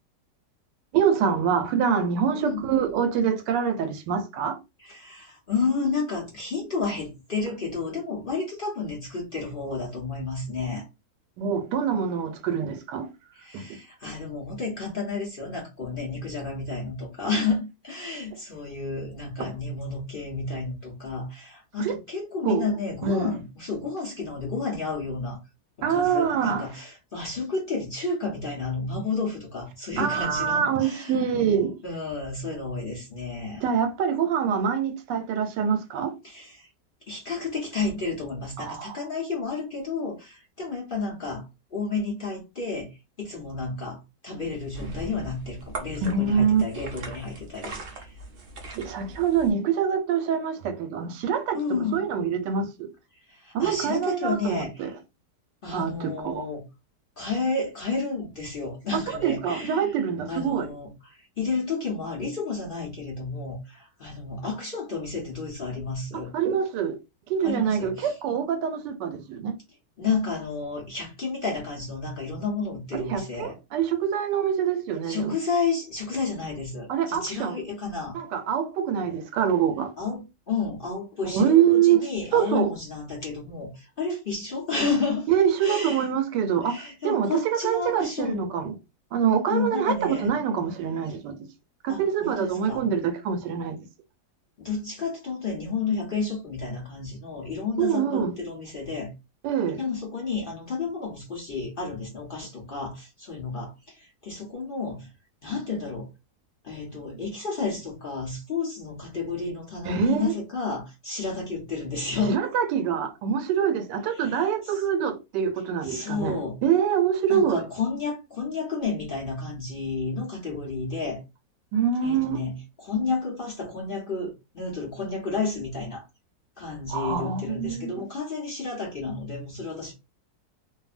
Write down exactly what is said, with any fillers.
みおさんは普段日本うん。食お家で作られたりしますか？うーん、なんか頻度は減ってるけど、でも割と多分ね、作ってる方だと思いますね。もうどんなものを作るんですか？あ、でも本当に簡単なんですよ。なんかこうね、肉じゃがみたいのとか、そういうなんか煮物系みたいのとか、あそれと結構みんなと、ね、ご飯、うん。そう、ご飯好きなのでご飯に合うようなおかず、なんかあ和食っていうより中華みたいなあの麻婆豆腐とか、そうあ、いう感じの、ああ、美味しい。うん、そういうの多いですね。じゃあやっぱりご飯は毎日炊いてらっしゃいますか？比較的炊いてると思います。なんか炊かない日もあるけど、でもやっぱなんか多めに炊いて、いつもなんか食べれる状態にはなってるかも。冷う蔵庫に入ってたり、ん。冷凍庫に入ってたり。先ほど肉じゃがっておっしゃいましたけど、あの白う滝とかそういうん。のも入れてます？あんまあ、り買えない白滝はなと思っね、て。ああ、というか。のー買え、買えるんですよ。なあ、そうですんかね、か。じゃあ入ってるんだ。すあごい。のー入れる時もある。いつもじゃないけれども、あの、アクションってお店ってドイツありまあ、す？あります。近所あります。じゃないけど、結構大型のスーパーですよね。なんかあの、百均みたいな感じのなんかいろんなものを売ってるあれ、お店。ひゃっけんあれ、食材のお店ですよね、でも。食材、食材じゃないです。あれ、アクション。ち違う絵かな。なんか青っぽくないですか、ロゴが。青、うん、青っぽいえ白文字ー、に青い文そうそ字なんだけども、あれ一緒？ う。えー、一緒だと思いますけど。あ、でもでもこっ私がち側のショー、勘違いしてるのかも。あの、お買いうん、なん物に入ったことかね、ないのかもしれないです、私。勝手あ、にスーパー本当だと思い込んですか。でるだけかもしれないです。どっちかっていうと本当に日本のひゃくえんショップみたいな感じのいろんうな雑貨んうん。売ってるお店で、ええ。でもそこにあの食べ物も少しあるんですね。お菓子とか、そういうのが。で、そこの、なんて言うんだろう。えっと、エキササイズとかスポーツのカテゴリーの棚になぜええ。か白滝売ってるんですよ。白滝が面白いです。あ、ちょっとダイエットフードっていうことなんですかね。ええ、そう。面なんか、白い。うこんにゃく、こんにゃく麺みたいな感じのカテゴリーで、ーえっとん。ね、こんにゃくパスタ、こんにゃくヌードル、こんにゃくライスみたいな感じで売ってるんですけども、あ完全に白滝なので、もうそれ私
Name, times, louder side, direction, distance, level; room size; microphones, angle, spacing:
voice 1, 0.9-4.6 11.4-13.1 13.5-13.6 19.4-19.5 21.8-22.0 22.4-22.7 23.0-23.3 25.8-26.6 30.0-31.7 33.6-36.1 38.6-39.0 46.0-46.6 48.8-51.6 51.9-52.9 53.5-54.9 55.7-56.4 58.9-60.7 66.3-67.0 67.3-69.5 72.9-75.3 76.9-77.6 78.1-79.9 81.2-82.0 82.3-82.7 85.3-87.4 87.6-88.7 89.1-91.5 91.8-93.8 97.8-98.3 99.4-99.8 109.8-110.3 112.3-117.6 121.7-122.4 126.9-128.1, right 7 dB, 85° right, 1.2 m, -25 dB
voice 2, 4.8-10.8 13.3-25.4 25.8-31.2 31.8-33.6 36.2-36.7 37.1-41.4 41.7-42.9 43.2-48.1 51.5-52.1 53.3-54.9 55.6-56.6 57.2-59.9 60.3-66.3 67.4-68.1 70.0-73.6 75.1-78.2 80.0-85.3 85.6-86.1 86.7-88.4 89.5-90.3 91.9-92.8 94.6-99.1 99.8-105.1 105.4-106.1 106.6-112.4 114.2-114.8 115.8-116.6 117.3-121.2 122.0-126.0 126.6-129.9, left 4 dB, 40° left, 0.8 m, -31 dB
sound 1, 44.4-49.5, right 3 dB, 65° right, 0.5 m, -40 dB
2.6 x 2.6 x 2.4 m
omnidirectional pair, 1.8 m